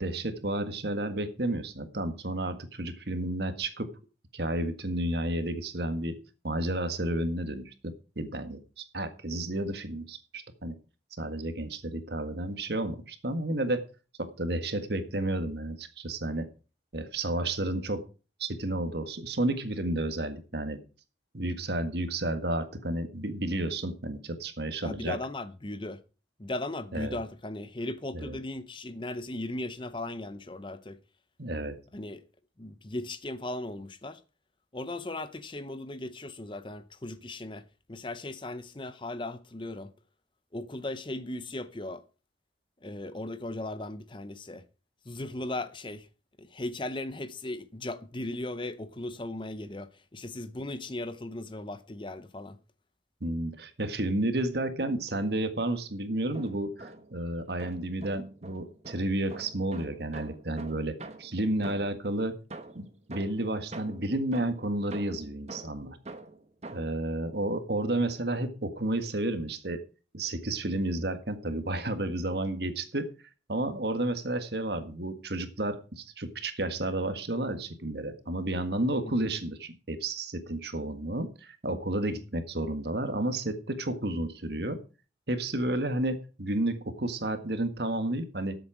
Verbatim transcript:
dehşetvari şeyler beklemiyorsun. Yani tam sonra artık çocuk filminden çıkıp hikaye bütün dünyayı ele geçiren bir macera serüvenine dönüştü. yediden yetmiş. Herkes izliyordu filmi sonuçta. Hani sadece gençlere hitap eden bir şey olmamıştı ama yine de çok da dehşet beklemiyordum ben açıkçası. Hani e, savaşların çok çetin olduğu. Son iki filmde özellikle hani yükseldi yükseldi artık hani biliyorsun hani çatışma Ya bir de yaşanacak. adamlar büyüdü. Bir de adamlar büyüdü Evet, artık. Hani Harry Potter evet, dediğin kişi neredeyse yirmi yaşına falan gelmiş orada artık. evet. Hani yetişkin falan olmuşlar. Oradan sonra artık şey modunu geçiyorsun zaten çocuk işine. Mesela şey sahnesini hala hatırlıyorum. Okulda şey büyüsü yapıyor. Ee, oradaki hocalardan bir tanesi. Zırhlıla şey heykellerin hepsi ca- diriliyor ve okulu savunmaya geliyor. İşte siz bunun için yaratıldınız ve vakti geldi falan. Hmm. Ya filmleri izlerken sen de yapar mısın bilmiyorum da bu e, IMDb'den bu trivia kısmı oluyor genellikle hani böyle filmle alakalı belli başlı hani bilinmeyen konuları yazıyor insanlar. Ee, o, orada mesela hep okumayı severim işte sekiz film izlerken tabii bayağı da bir zaman geçti ama orada mesela şey vardı bu çocuklar işte çok küçük yaşlarda başlıyorlar ya çekimlere ama bir yandan da okul yaşında çünkü hepsi setin çoğunluğu. Ya okula da gitmek zorundalar ama sette çok uzun sürüyor. Hepsi böyle hani günlük okul saatlerini tamamlayıp hani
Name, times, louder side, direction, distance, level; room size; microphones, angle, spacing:
voice 1, 0.0-3.9 4.3-6.2 6.4-10.7 11.2-13.8 14.2-16.5 16.9-18.0 18.4-20.8 21.3-25.2 26.9-27.2 28.1-28.4 31.4-31.8 53.2-62.3 62.8-66.0 66.7-69.8 70.1-73.1 73.5-84.8 85.3-88.5, right 1 dB, 60° right, 1.7 m, -31 dB
voice 2, 24.8-26.0 26.4-31.0 31.9-32.2 32.6-34.2 34.7-39.9 40.5-42.0 42.8-44.6 45.1-46.1 46.4-52.6 79.0-79.3, left 2 dB, 25° left, 0.8 m, -37 dB
sound 1, 56.2-57.2 57.6-62.1 62.5-67.0, right 2 dB, 35° right, 1.3 m, -45 dB
13.5 x 8.0 x 4.9 m
head